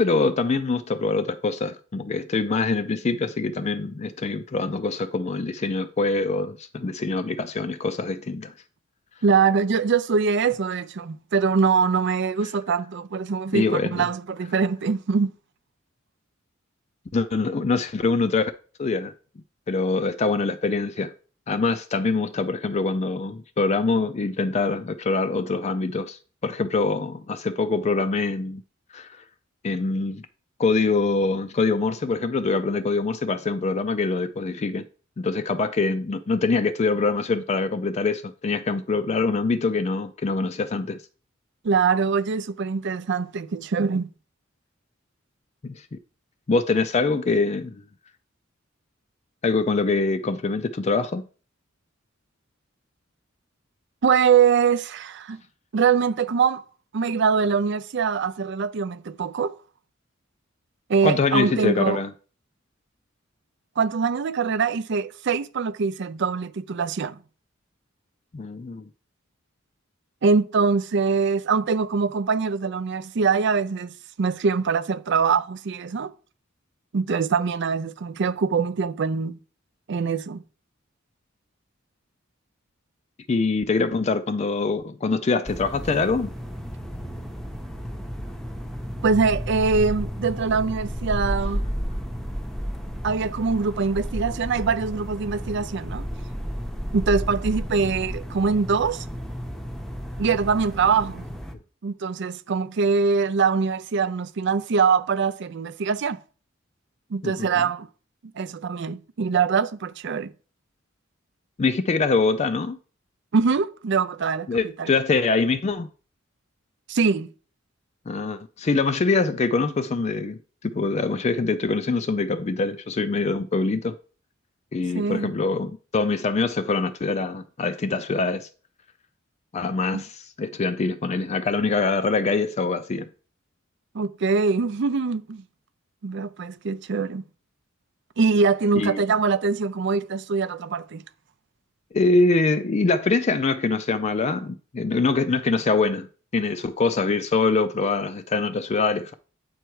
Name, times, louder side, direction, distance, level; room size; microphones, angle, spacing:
voice 1, 0.0-8.5 13.5-14.0 17.1-18.5 18.8-19.1 19.7-21.1 21.5-28.6 28.9-29.2 29.6-30.2 30.6-34.8 35.2-41.0 45.6-46.0 46.5-47.8 49.4-51.2 61.0-62.1 68.3-68.9 83.3-86.3 107.2-107.5 111.6-112.8 114.5-115.9 118.1-120.4 120.6-124.0 124.7-128.5 129.5-133.1 138.8-139.0 141.9-146.1 146.3-149.1, left 3 dB, 35° left, 0.4 m, -24 dB
voice 2, 9.2-15.3 41.6-44.1 54.0-55.4 55.7-56.6 56.9-59.5 60.9-62.0 63.8-67.2 70.2-76.1 76.9-79.4 79.9-80.4 89.0-91.7 93.0-96.1 96.9-99.1 100.2-101.2 101.8-106.2 107.1-107.9 108.4-110.3 113.3-114.5 114.8-114.9 116.9-117.3 124.9-125.3 129.9-130.0 133.9-135.4 136.0-137.2 138.2-141.0, right 5 dB, 60° right, 0.5 m, -23 dB
Day in a Park, 85.4-101.5, equal, ahead, 0.7 m, -32 dB
7.9 x 4.5 x 4.7 m
head